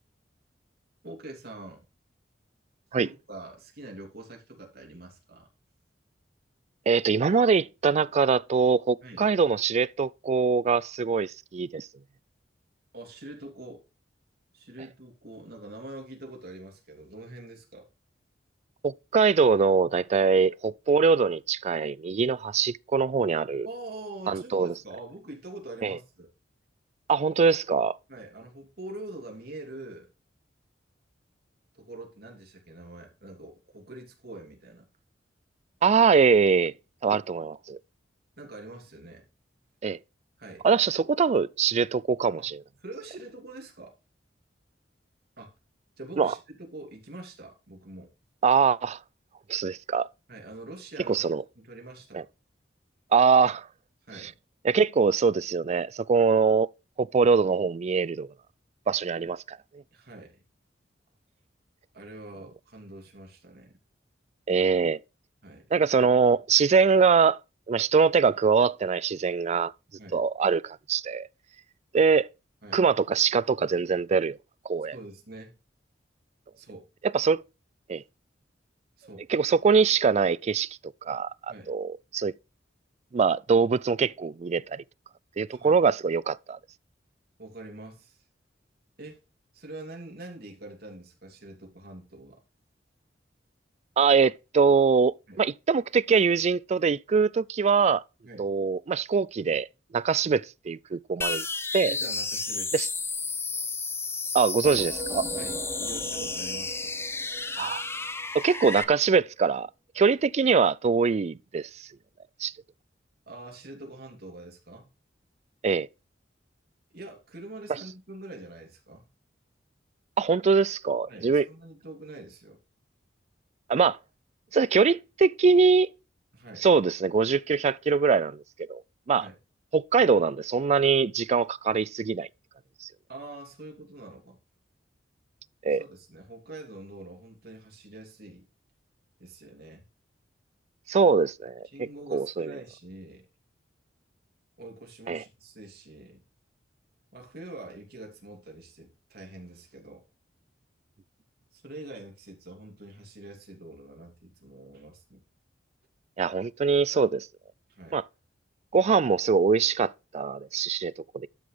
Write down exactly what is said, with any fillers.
オーケーさん、はい。なんか好きな旅行先とかってありますか？えっと、今まで行った中だと、はい。北海道の知床がすごい好きですね。あ、知床。知床、なんか名前は聞いたことありますけど、どの辺ですか？北海道のだいたい北方領土に近い右の端っこの方にあるああ、半そうですか。あ、島ですね。僕行ったことありええ。ます。あ、本当ですか？はい。あの、北方領土が見えるところって何でしたっけ、名前。なんか国立公園みたいな。ああ、ええ、ええあると思います。なんかありますよね。ええ。はい。あ、確かそこ多分知床かもあ、しれないそれが知ですね。床ですか？あ、じゃあ僕知ま床行きました。僕も。あ、ああ、本当ですか？はい。あの、ロシアの写結構その、真撮りました。えああ、はい。いや、結構そうですよね。そこの北方領土の方も見えるような場所にありますからね。はい。あれは感動しましたね。ええ。はい。なんかその自然が、まあ、人の手が加わってない自然がずっはい。とある感じで、で、はい。熊とか鹿とか全然出るような公園。そうですね。そやっぱそ、えう。そえ、結構そこにしかない景色とか、あう。はい。と、そういう、まあ動物も結構見れたりとかっていうとこはい。ろがすごい良かったです。わかります。え、それは何、何で行かれたんですか、知床半島は。あ、えっと、はい。まあ行った目的は友人とで行くときは、えっはい。と、まあ飛行機で中標津っていう空港まで行って、出た中標津。です。あ、ご存知ですか？はい。利用したことあります。あ結構中標津から距離的には遠いですよね、知床。ああ、知床半島がですか？ええ。いや、車でまあひさんじゅっぷんぐらいじゃないですか？あ、本当ですか？はい。自分、そんなに遠くないですよ。あ、まあ、それ距離的に、はい。そうですね、ごじゅっキロ、ひゃっキロぐらいなんですけど、まあ、はい。北海道なんでそんなに時間はかかりすぎないって感じですよね。ああ、そういうことなのか。ええ。そうですね。北海道の道路は本当に走りやすいですよね。そうですね、信号が結構そう少ないいう意味では。し、追い越しもしやええ。すいし、まあ、冬は雪が積もったりして大変ですけど、それ以外の季節は本当に走りやすい道路だなっていつも思いますね。いや、本当にそうですね。はい。まあ、ご飯もすごい美味しかったですし、知床で。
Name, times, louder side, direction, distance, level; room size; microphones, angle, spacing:
voice 1, 1.0-1.8 3.0-5.5 9.0-9.3 12.9-13.8 14.5-17.9 23.6-26.3 28.1-30.1 31.7-34.9 38.4-39.2 40.4-40.7 42.4-42.5 42.8-44.0 45.4-45.5 46.0-48.1 50.3-51.3 51.6-52.2 54.1-54.4 59.2-59.3 59.9-60.4 61.9-63.8 65.4-65.7 70.0-70.2 72.6-72.8 74.9-75.6 76.6-76.8 79.0-79.2 81.5-81.7 85.5-85.8 87.4-88.2 89.0-89.2 89.5-92.4 95.3-95.4 98.2-98.5 101.8-102.9 105.4-106.9 113.3-114.9 116.9-119.1 121.1-122.6 126.3-126.7 129.1-129.4 133.1-134.4 135.8-138.5 139.2-139.8 141.6-143.3 144.6-146.2 147.1-150.0 151.5-155.2 157.7-158.0, right 2 dB, 60° right, 3.0 m, -44 dB
voice 2, 6.9-11.9 18.8-23.7 24.3-24.7 25.8-26.0 27.1-28.0 35.8-36.7 37.0-37.8 39.8-40.0 40.6-42.6 46.2-46.3 48.4-49.0 49.5-50.1 51.1-51.4 52.1-52.2 53.1-53.7 54.6-56.7 57.0-58.3 58.9-59.6 64.5-65.0 65.7-67.4 67.7-69.7 70.1-71.3 71.9-72.3 72.7-74.4 74.7-75.0 77.1-77.4 77.9-78.0 79.3-81.3 81.7-82.3 83.1-84.8 85.4-86.6 94.0-98.0 98.4-99.7 99.9-101.4 101.7-101.9 102.7-102.9 104.3-105.3 107.6-107.8 108.3-109.7 110.0-111.7 112.4-112.5 115.6-115.9 120.2-121.4 123.7-124.0 124.5-125.9 126.6-128.8 129.1-129.3 129.7-132.3 132.8-132.9 135.6-135.8 140.9-142.6 145.1-145.2 156.2-157.3 157.9-158.0 158.7-161.3, right 5 dB, 40° right, 0.3 m, -23 dB
sound 1, 101.2-108.8, left 3 dB, 15° left, 0.8 m, -32 dB
sound 2, 104.6-108.2, right 2 dB, 15° right, 2.5 m, -39 dB
12.5 x 6.2 x 3.4 m
head